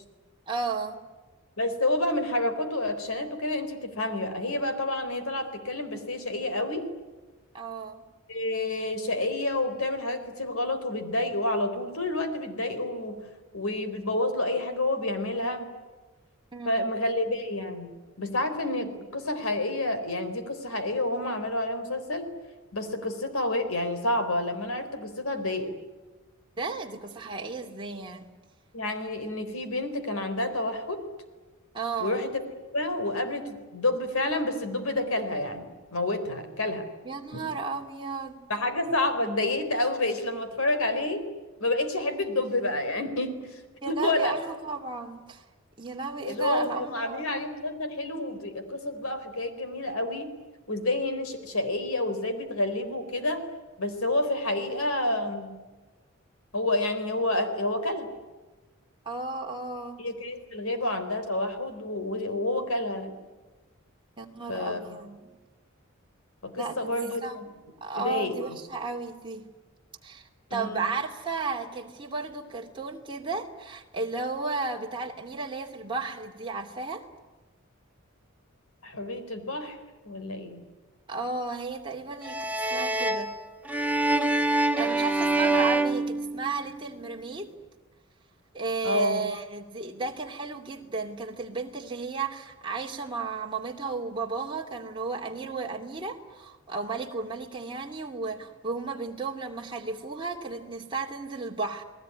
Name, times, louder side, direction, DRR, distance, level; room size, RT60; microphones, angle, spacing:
voice 1, 0.5-1.0 7.5-8.0 16.5-16.9 26.6-28.3 31.7-32.2 37.0-38.4 43.8-45.4 45.8-47.3 59.0-60.0 64.2-65.3 66.6-67.4 67.8-69.5 70.0-77.0 81.1-83.4 84.8-87.6 88.5-101.8, right 4 dB, 25° right, 1 dB, 2.7 m, -34 dB
voice 2, 1.6-6.9 8.3-13.2 13.5-15.7 16.7-17.9 18.2-22.3 22.7-25.7 28.7-31.0 32.0-32.4 32.7-36.8 37.3-37.5 38.5-41.2 41.6-43.6 43.9-44.3 46.2-50.3 50.7-53.4 53.8-55.5 56.5-58.1 60.0-63.2 64.5-65.0 66.4-67.5 68.0-68.6 70.5-70.9 78.8-79.8 80.1-80.6 88.8-89.2, left 2 dB, 90° left, 9 dB, 4.1 m, -29 dB
sound 1, 82.2-86.8, right 2 dB, 5° right, 1.4 m, -26 dB
29.5 x 20.0 x 9.8 m, 1.2 s
head